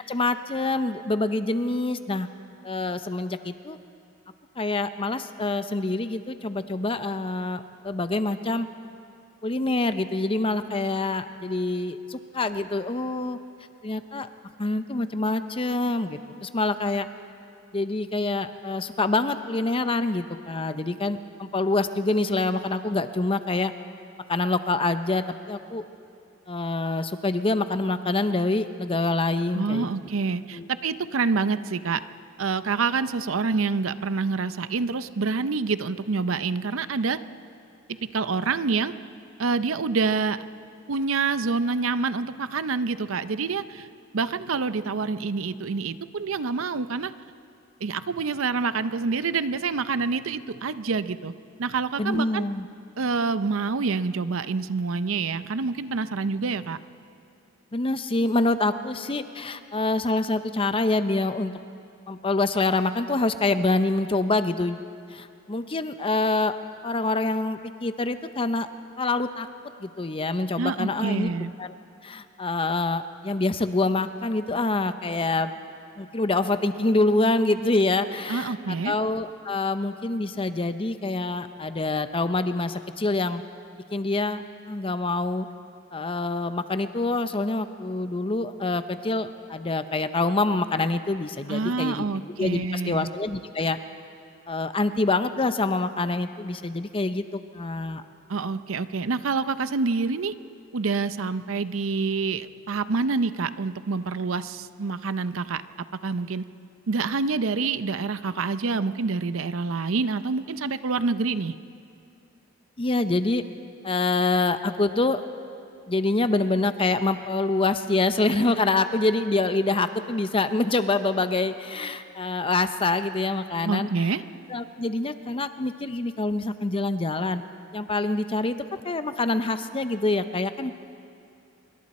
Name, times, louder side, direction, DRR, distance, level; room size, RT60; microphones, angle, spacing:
voice 1, 0.1-2.3 2.6-3.8 4.6-8.7 9.4-13.4 13.8-14.3 14.6-17.1 17.7-23.7 24.3-25.8 26.5-30.0 30.5-30.7 52.0-52.7 57.7-61.5 62.1-64.8 65.1-66.5 66.8-68.7 69.0-69.5 69.8-71.3 71.6-71.7 72.0-75.5 76.0-83.4 83.9-85.5 85.9-92.1 92.4-93.8 94.5-98.0 112.8-113.4 113.8-115.2 115.9-123.9 124.5-127.4 127.7-130.7, left 2 dB, 25° left, 10 dB, 0.7 m, -26 dB
voice 2, 29.5-32.0 32.4-37.2 38.1-39.0 39.4-40.4 40.9-43.9 44.1-47.1 47.8-51.3 51.6-52.5 53.0-56.8 70.6-71.5 78.3-78.9 91.5-93.1 98.3-100.3 100.7-105.6 106.0-106.4 106.9-111.6 123.6-124.2, right 4 dB, 85° right, 13 dB, 0.6 m, -27 dB
26.0 x 23.5 x 4.3 m, 2.6 s
head